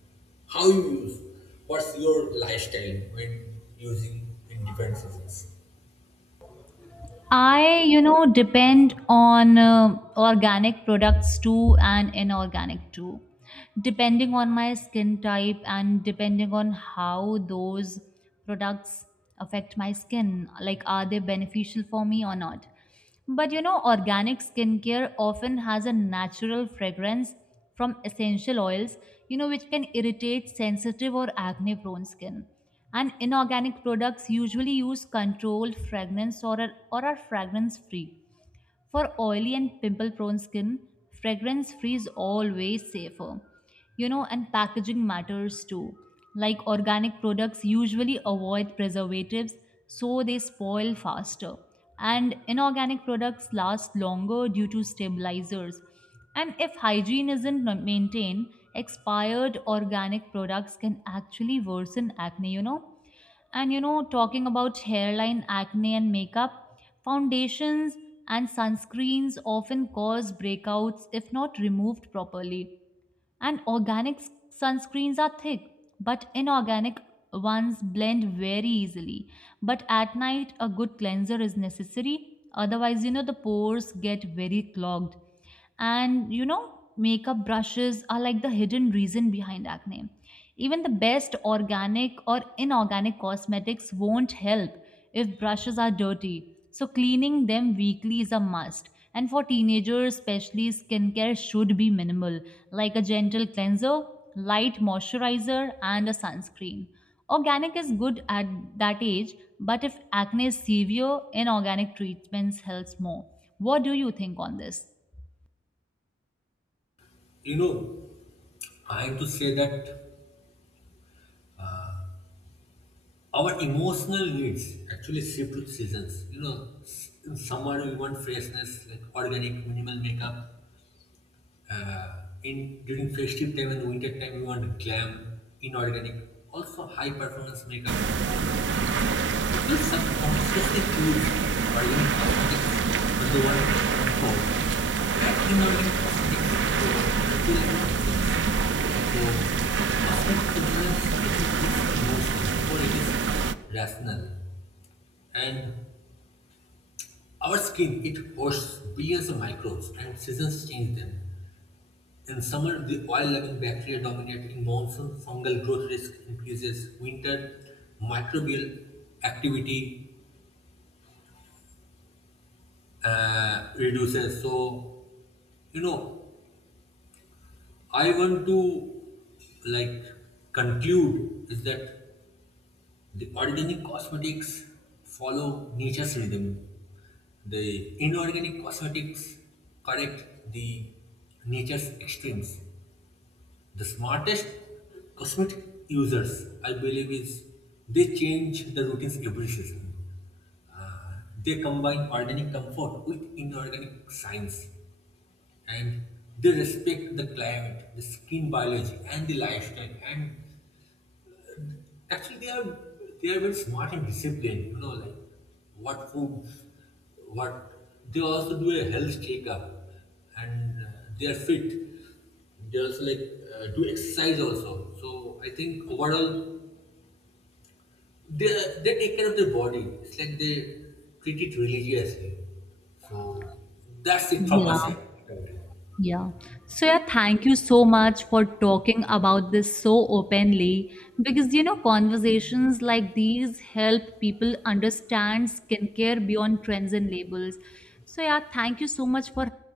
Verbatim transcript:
How you use? What's your lifestyle when using in different seasons? I, you know, depend on uh, organic products too and inorganic too, depending on my skin type and depending on how those products affect my skin. Like, are they beneficial for me or not? But you know, organic skincare often has a natural fragrance from essential oils, you know, which can irritate sensitive or acne prone skin. And inorganic products usually use controlled fragrance or are, or are fragrance free. For oily and pimple prone skin, fragrance free is always safer. You know, and packaging matters too. Like organic products usually avoid preservatives so they spoil faster. And inorganic products last longer due to stabilizers. And if hygiene isn't ma- maintained, expired organic products can actually worsen acne, you know. And you know, talking about hairline, acne, and makeup, foundations and sunscreens often cause breakouts if not removed properly. And organic s- sunscreens are thick, but inorganic ones blend very easily. But at night, a good cleanser is necessary. Otherwise, you know, the pores get very clogged. And you know, makeup brushes are like the hidden reason behind acne. Even the best organic or inorganic cosmetics won't help if brushes are dirty. So, cleaning them weekly is a must. And for teenagers, especially, skincare should be minimal, like a gentle cleanser, light moisturizer, and a sunscreen. Organic is good at that age, but if acne is severe, inorganic treatments helps more. What do you think on this? You know, I have to say that our emotional needs actually shift with seasons. You know, s- in summer we want freshness, like organic, minimal makeup. In during festive time and winter time we want glam, inorganic, also high performance makeup. People subconsciously choose organic cosmetics when they want comfort, and inorganic cosmetics they want to feel like confidence. So cosmetic preference I think is emotional before it is rational. And our skin, it hosts billions of microbes and seasons change them. In summer, the oil-loving bacteria dominate. In monsoon, fungal growth risk increases. Winter, microbial activity uh, reduces. So, you know, I want to like conclude is that the organic cosmetics follow nature's rhythm. The inorganic cosmetics correct the nature's extremes. The smartest cosmetic users, I believe, is they change the routines every season. Uh, they combine organic comfort with inorganic science, and they respect the climate, the skin biology, and the lifestyle. And actually, they are they are very smart and disciplined. You know, like what food, what they also do a health checkup, and uh, they are fit. They also like uh, do exercise also. So I think overall they they take care of their body. It's like they treat it religiously. So that's it from my Yeah. side. Yeah. So, yeah, thank you so much for talking about this so openly because, you know, conversations like these help people understand skincare beyond trends and labels. So, yeah, thank you so much for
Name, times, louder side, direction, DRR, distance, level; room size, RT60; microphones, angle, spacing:
voice 1, 0.5-1.1 1.5-5.4 117.4-117.8 118.6-120.0 121.6-122.0 123.3-130.3 131.7-132.2 132.4-135.3 135.6-136.2 136.5-138.0 139.2-141.3 141.7-144.4 145.2-148.3 149.1-149.4 150.0-153.1 153.4-154.4 155.3-155.8 157.0-157.1 157.4-161.2 162.3-168.7 169.2-169.9 173.0-174.8 175.7-176.1 177.9-178.8 179.5-180.2 180.5-181.9 183.1-184.7 185.2-186.6 187.5-189.3 189.8-190.9 191.4-192.5 193.7-194.5 194.9-195.6 195.9-197.4 197.9-199.9 200.7-204.6 205.7-206.0 206.4-210.3 211.4-211.8 212.1-215.1 215.8-216.6 217.2-217.6 218.0-219.6 220.3-221.7 222.0-222.1 222.6-226.4 228.3-230.7 231.2-232.4 233.1-233.5 233.9-234.9 235.3-235.6, left 2 dB, 35° left, 4 dB, 1.8 m, -29 dB
voice 2, 6.4-13.2 13.5-18.0 18.5-18.8 19.5-22.6 23.3-27.3 27.8-28.9 29.3-32.4 32.9-38.1 38.9-40.8 41.2-43.4 44.0-45.9 46.3-49.5 49.9-51.6 52.0-55.7 56.3-58.5 58.7-62.8 63.5-66.5 67.1-67.9 68.3-72.7 73.4-74.2 74.6-75.6 76.0-76.9 77.3-82.2 82.5-85.1 85.8-86.7 87.0-94.7 95.1-96.4 96.7-98.8 99.1-102.4 102.7-104.0 104.4-106.9 107.3-109.3 109.6-113.2 113.6-114.8 233.2-233.5 234.4-234.9 235.9-249.5, left 1 dB, 5° left, 13 dB, 0.3 m, -25 dB
sound 1, 137.9-153.5, right 5 dB, 75° right, 0.6 m, -25 dB
22.0 x 16.0 x 2.6 m, 1.2 s
head